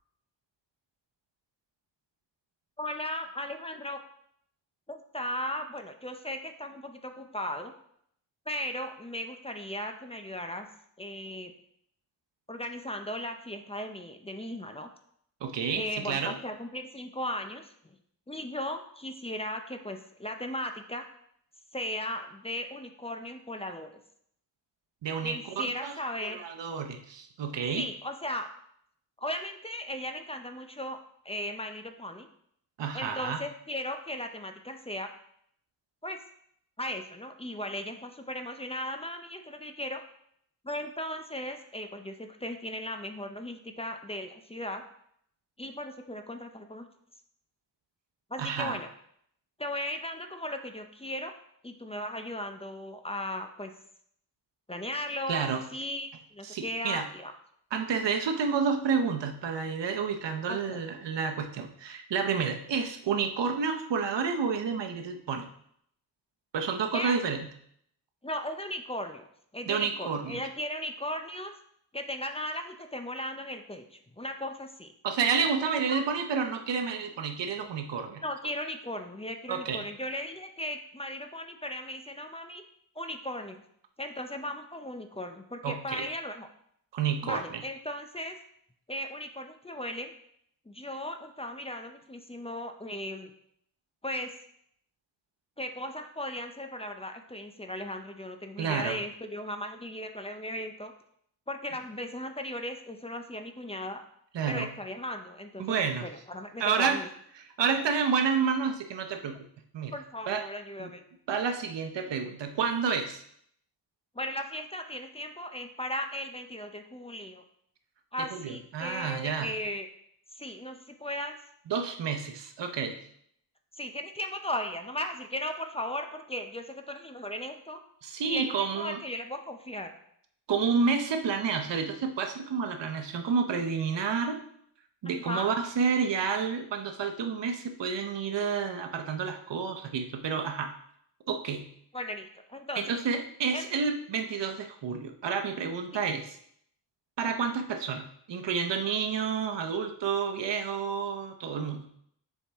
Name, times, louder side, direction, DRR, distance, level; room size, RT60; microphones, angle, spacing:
voice 1, 2.8-4.0 4.9-7.7 8.5-10.7 11.0-11.5 12.5-14.9 15.8-18.0 18.3-21.1 21.7-23.9 25.2-26.4 27.7-28.5 29.2-31.0 31.2-32.3 32.9-35.1 36.0-36.2 36.8-40.0 40.6-44.8 45.6-46.9 48.3-48.9 49.6-51.3 51.6-53.7 54.7-57.3 60.5-60.8 66.9-67.2 68.2-69.2 69.5-71.6 71.9-74.9 75.9-76.0 78.2-82.6 83.0-83.6 84.0-86.5 87.2-88.4 88.9-90.1 90.7-93.3 94.0-94.3 95.6-100.9 101.5-104.0 104.5-107.1 109.9-111.0 114.1-117.4 118.1-119.9 120.3-121.4 123.7-127.8 128.2-129.9 135.0-135.5 141.9-142.8 143.5-143.6, left 1 dB, 15° left, 6 dB, 0.5 m, -37 dB
voice 2, 15.4-16.3 25.0-25.9 26.2-27.9 32.8-33.4 48.4-48.8 55.3-55.6 56.4-57.1 57.7-65.5 66.5-67.5 69.7-70.4 75.0-78.2 79.5-79.9 85.6-86.0 86.9-87.6 98.6-99.0 104.3-104.7 105.6-106.1 106.6-107.0 107.4-109.4 109.7-109.9 110.3-110.4 110.8-110.9 111.3-113.2 118.2-119.5 121.7-123.0 128.0-129.0 130.5-134.4 135.0-140.7 141.3-141.7 142.8-146.4 147.2-151.8, right 6 dB, 85° right, 5 dB, 0.8 m, -30 dB
7.0 x 4.6 x 3.5 m, 0.68 s
wide cardioid pair, 105°, 42 cm